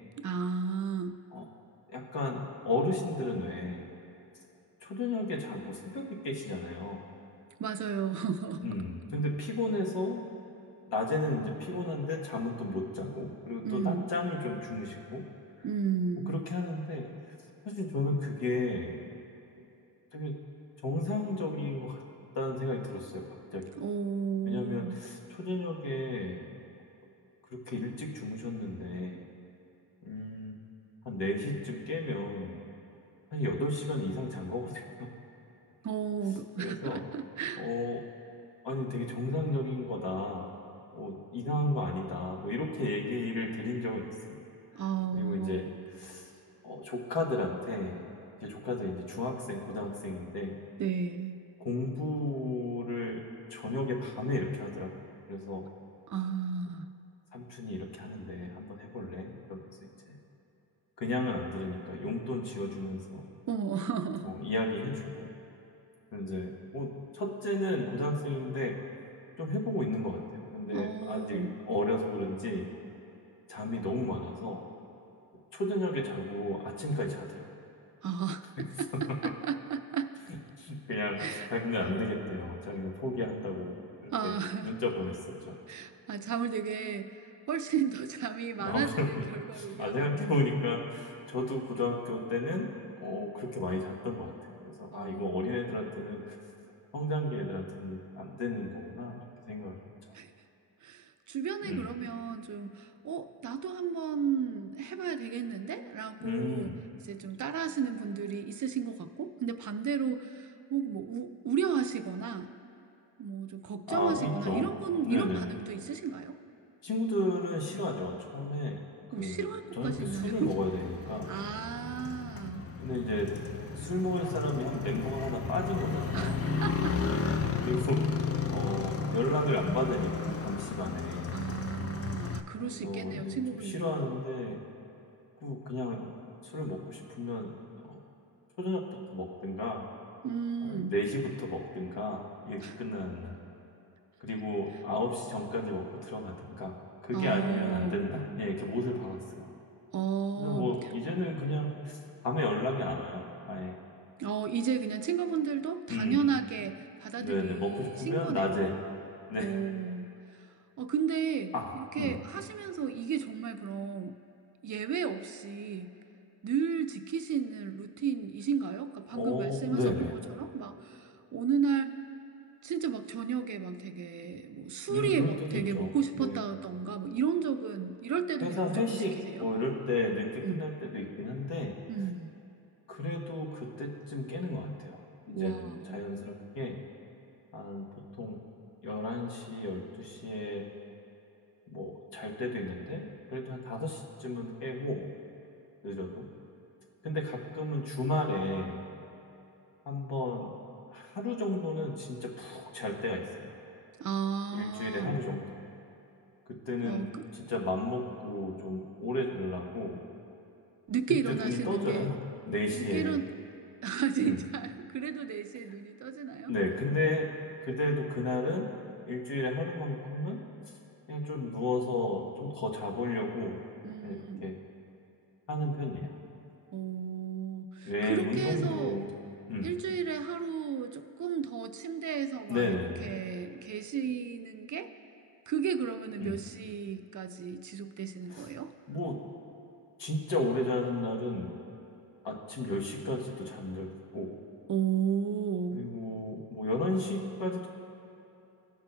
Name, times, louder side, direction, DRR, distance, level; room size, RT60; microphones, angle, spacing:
voice 1, 0.2-1.2 7.6-8.8 13.6-14.1 15.6-16.4 23.8-25.0 35.8-37.6 44.7-45.7 50.8-51.4 56.1-56.9 63.5-64.4 70.7-71.5 78.0-78.5 78.8-80.1 81.2-81.5 84.1-84.7 85.7-87.1 87.5-88.9 89.3-90.3 94.9-95.5 100.1-100.3 100.8-106.7 107.1-112.5 113.2-116.4 119.1-120.5 121.3-122.7 126.1-126.3 126.6-126.9 131.3-134.2 140.2-141.0 142.6-142.8 147.1-148.0 149.9-150.7 154.2-158.6 159.4-160.1 160.8-164.1 164.6-165.9 166.4-171.9 172.6-179.5 180.4-180.6 181.9-182.3 185.4-186.0 204.0-205.2 206.8-207.2 210.9-212.1 212.7-213.2 213.8-216.5 223.8-224.4 226.7-229.0 229.6-234.9 235.5-238.7 244.7-245.9, right 7 dB, 45° right, 9 dB, 0.4 m, -33 dB
voice 2, 1.9-3.9 4.8-7.0 8.6-10.2 10.9-15.2 16.3-17.0 17.6-19.0 20.1-20.3 20.8-22.0 22.3-23.2 23.5-23.7 24.4-26.5 27.7-29.2 30.0-30.5 31.0-32.6 33.3-35.1 36.6-37.0 37.6-38.0 38.6-40.5 40.9-44.4 44.7-44.8 45.1-45.6 46.0-46.3 46.6-48.0 48.4-50.6 51.6-53.2 53.5-54.9 55.3-55.6 57.3-60.2 61.0-63.3 64.2-65.3 66.1-66.9 67.1-68.7 69.4-72.7 73.5-74.6 75.5-77.4 80.6-81.2 81.5-83.7 84.0-84.4 84.6-85.5 88.6-89.2 89.5-92.7 93.0-96.4 96.9-99.8 101.6-101.9 106.2-106.8 113.9-114.7 115.0-115.5 116.8-118.8 119.2-119.5 119.8-121.3 122.8-123.3 123.7-126.4 127.6-131.4 132.6-134.7 135.4-136.1 136.4-137.5 137.8-138.0 138.6-138.8 139.1-139.8 140.6-142.2 142.4-143.4 144.2-146.7 147.0-149.5 150.4-152.0 152.2-153.7 155.9-156.2 157.2-158.7 159.3-159.5 161.5-161.7 162.0-162.2 169.1-170.1 174.9-175.9 176.2-176.4 178.4-179.1 179.4-181.7 182.9-185.0 185.3-186.8 187.5-187.9 188.2-188.4 188.8-190.6 191.7-195.0 195.8-196.3 197.0-198.9 199.9-200.5 200.9-203.5 204.5-205.4 206.7-207.1 207.3-210.0 211.3-212.2 212.4-213.2 214.2-214.4 216.5-217.3 217.7-218.7 219.1-220.4 221.1-223.6 224.0-224.6 225.5-226.1 227.8-229.1 229.5-229.7 232.5-233.1 236.2-236.3 238.3-238.5 238.9-239.2 240.0-241.5 242.2-244.3 245.7-247.7, left 2 dB, 90° left, 0 dB, 1.2 m, -33 dB
Motorcycle, 119.8-132.4, left 5 dB, 35° left, 0.5 m, -34 dB
17.5 x 6.0 x 2.2 m, 2.9 s
cardioid pair, 85°, 41 cm